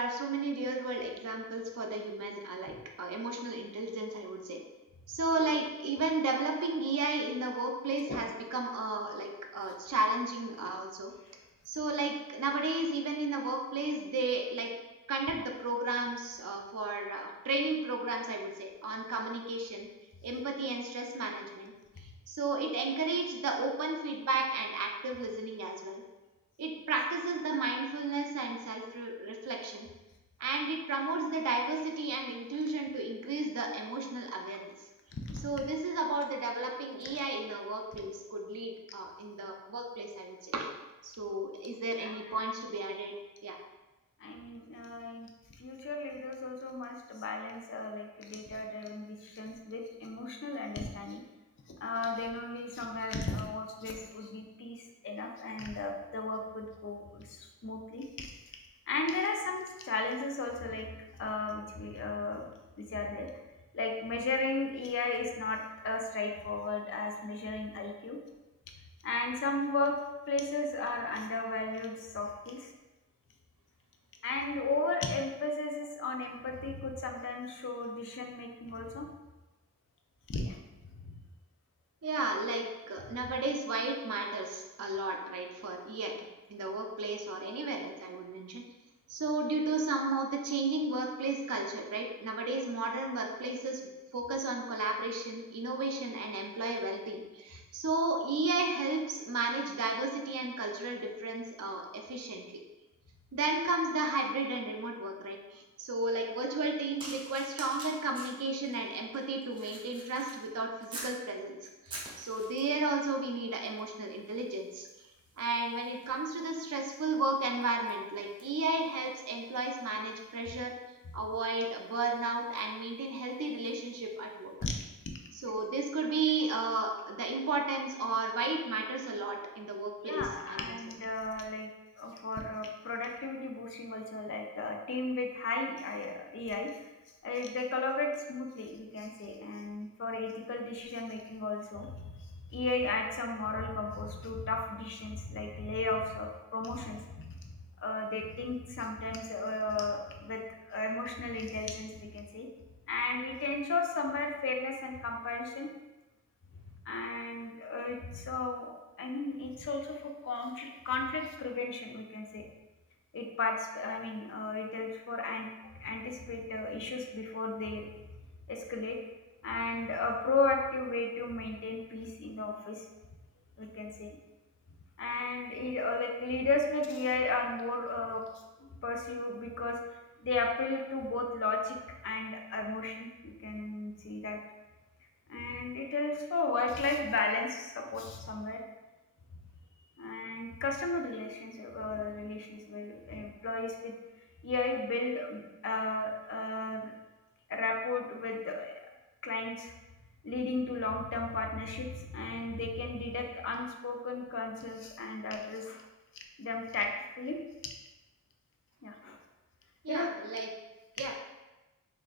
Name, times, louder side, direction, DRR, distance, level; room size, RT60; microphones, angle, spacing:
voice 1, 0.0-4.6 5.1-11.1 11.7-14.7 15.1-19.9 20.2-21.7 22.3-26.0 26.6-29.9 30.4-34.7 35.4-40.7 41.0-43.1 43.4-43.6 82.0-86.2 86.5-88.6 89.1-93.8 94.1-102.6 103.3-111.6 111.9-114.9 115.4-120.7 121.1-124.6 125.4-130.8 209.8-210.5 211.0-211.1, right 3 dB, 85° right, 3 dB, 0.5 m, -34 dB
voice 2, 42.0-42.4 44.2-45.3 45.6-51.2 51.8-58.3 58.9-60.9 61.2-62.5 62.8-63.3 63.7-68.2 69.0-69.9 70.3-72.7 74.2-79.1 80.3-80.6 80.8-81.2 124.6-124.7 125.5-125.6 130.1-131.7 132.0-136.9 137.2-147.5 147.8-150.4 150.7-152.5 152.9-155.7 156.9-162.4 163.1-165.5 165.8-167.9 168.5-169.0 169.4-172.8 173.6-174.2 175.0-178.2 178.6-179.8 180.2-181.8 182.0-184.4 185.3-188.6 190.0-193.9 194.4-196.9 197.5-198.7 199.2-199.7 200.2-205.8 206.4-206.9 207.2-207.4 207.6-207.7 208.8-209.2 209.9-210.1, left 3 dB, 55° left, 3 dB, 0.5 m, -35 dB
sound 1, 107.0-111.2 111.6-112.9 113.7-113.9 114.2-123.9 124.6-124.7, right 2 dB, 20° right, 0.7 m, -49 dB
3.9 x 3.3 x 2.4 m, 1.1 s
head